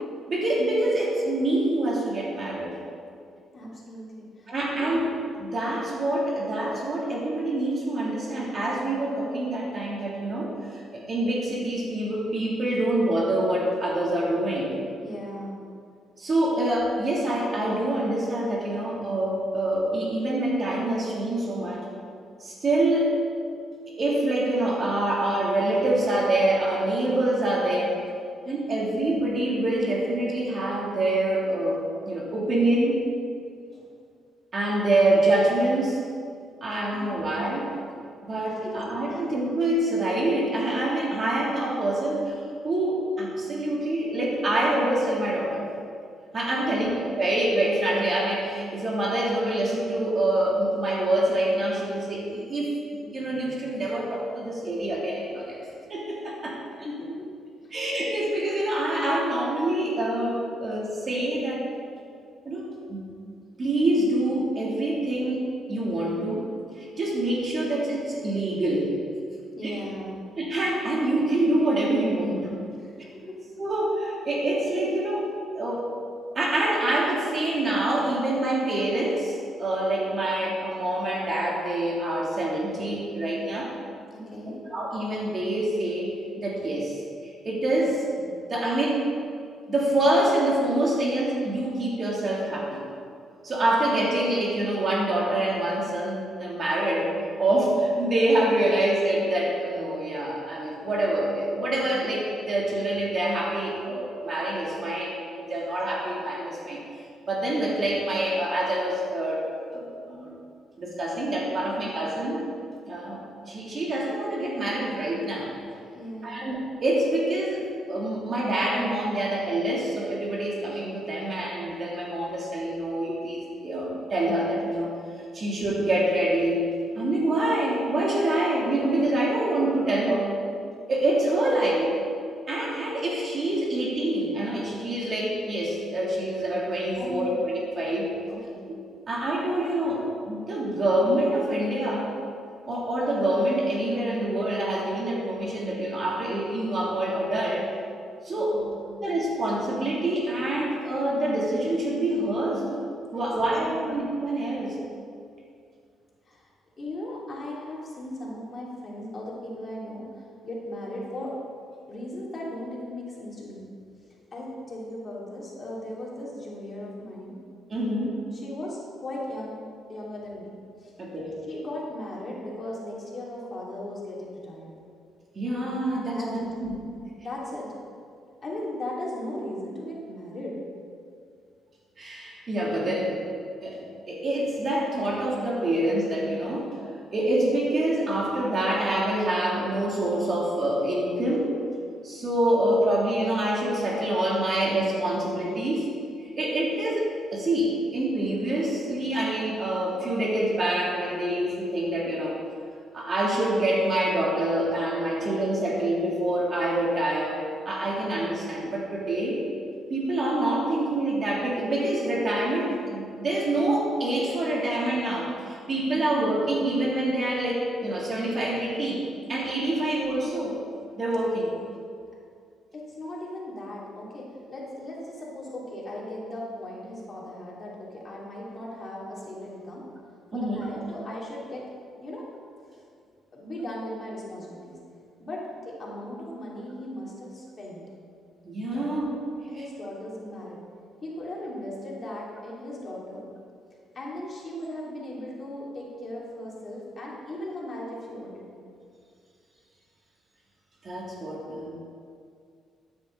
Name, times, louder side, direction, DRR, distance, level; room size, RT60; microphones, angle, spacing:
voice 1, 0.3-2.7 4.5-5.0 5.4-14.7 16.2-21.8 22.4-23.1 24.0-28.0 28.4-33.0 34.5-36.0 36.6-37.7 38.3-42.4 42.6-45.6 46.3-56.6 57.7-61.7 62.4-63.1 63.6-66.5 66.8-68.9 69.6-69.8 70.4-72.6 73.6-75.3 75.5-75.9 76.3-83.7 84.7-87.0 87.4-89.1 89.7-92.8 93.4-97.1 97.4-106.8 107.3-109.4 109.7-110.3 110.8-112.4 112.9-115.5 116.2-124.9 125.3-126.6 126.9-130.3 130.9-131.9 132.5-138.1 139.1-142.1 142.7-147.6 148.2-148.6 149.0-152.8 153.1-154.7 167.7-168.2 171.0-171.4 175.3-176.8 182.0-183.2 183.6-186.7 187.1-191.5 192.0-195.9 196.4-202.4 202.9-209.4 209.9-219.0 219.3-220.6 221.0-221.5 230.3-230.6 238.4-239.1 250.8-251.7, right 1 dB, 40° right, -4 dB, 3.1 m, -26 dB
voice 2, 3.5-4.9 15.0-15.6 33.7-33.9 36.9-37.0 38.6-38.7 39.1-39.2 46.5-46.9 56.8-57.3 57.6-57.7 69.5-70.2 72.8-73.4 84.1-84.6 115.9-116.5 131.5-131.7 136.9-137.4 138.3-138.6 148.5-149.0 153.1-154.0 156.2-156.5 156.8-160.1 160.4-161.3 161.9-163.6 164.3-167.3 168.3-169.6 169.9-170.9 171.4-174.7 176.1-176.5 177.2-177.7 178.4-180.6 215.9-216.3 222.7-229.9 230.3-231.7 232.0-232.3 232.7-232.8 233.3-234.8 235.2-237.8 238.7-239.0 239.5-240.6 241.0-243.2 243.9-248.4, left 1 dB, 40° left, -4 dB, 3.2 m, -37 dB
12.5 x 9.4 x 4.1 m, 2.3 s
cardioid pair, 90°, 0 cm